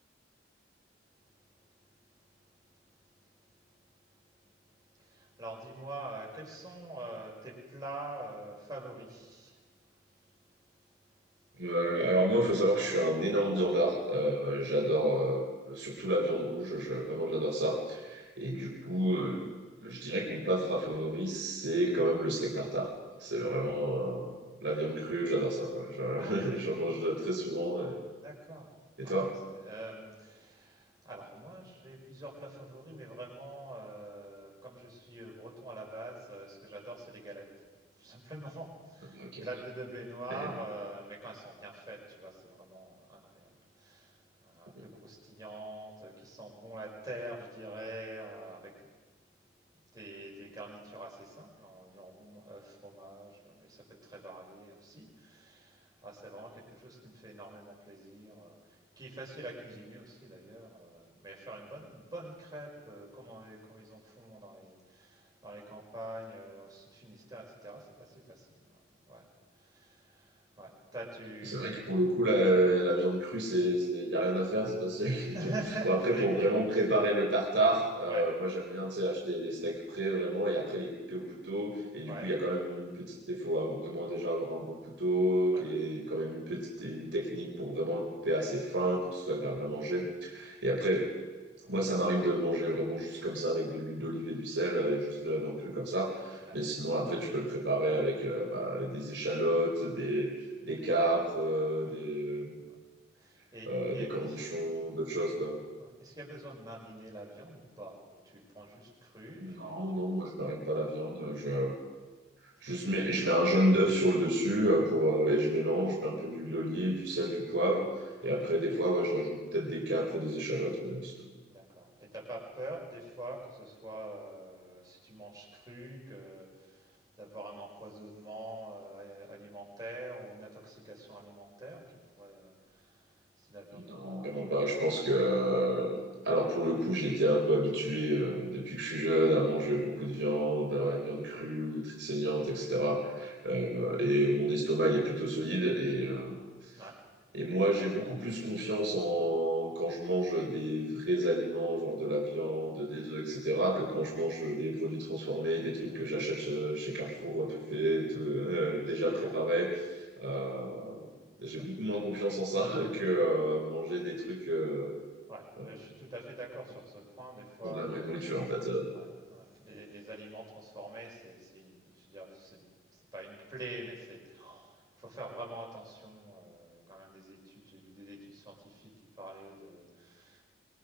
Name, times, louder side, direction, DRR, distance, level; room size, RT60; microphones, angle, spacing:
voice 1, 5.0-9.6 26.2-26.6 28.2-28.8 29.5-37.4 38.0-43.5 43.8-44.2 44.5-48.9 49.9-68.8 69.1-69.2 69.6-71.9 75.3-76.5 78.1-78.3 82.1-82.3 85.5-85.6 90.7-90.8 96.5-96.6 103.2-104.3 105.8-110.0 111.4-111.6 118.2-118.5 121.5-131.8 132.2-133.0 133.4-134.5 140.8-141.0 141.3-141.4 146.8-146.9 159.1-159.4 161.7-161.8 165.3-168.1 168.9-172.6 172.9-180.4, right 1 dB, 20° right, -3 dB, 5.6 m, -46 dB
voice 2, 11.6-19.4 19.8-22.9 23.2-24.3 24.6-28.0 29.0-29.3 39.1-39.5 40.3-40.5 44.7-44.8 71.4-75.5 75.8-91.1 91.7-100.3 100.6-102.5 103.7-105.6 109.4-111.7 112.6-121.3 133.7-136.0 136.2-146.4 147.3-164.9 165.6-165.7 167.6-168.9, right 1 dB, 65° right, -1 dB, 3.9 m, -30 dB
24.5 x 22.0 x 6.5 m, 1.3 s
head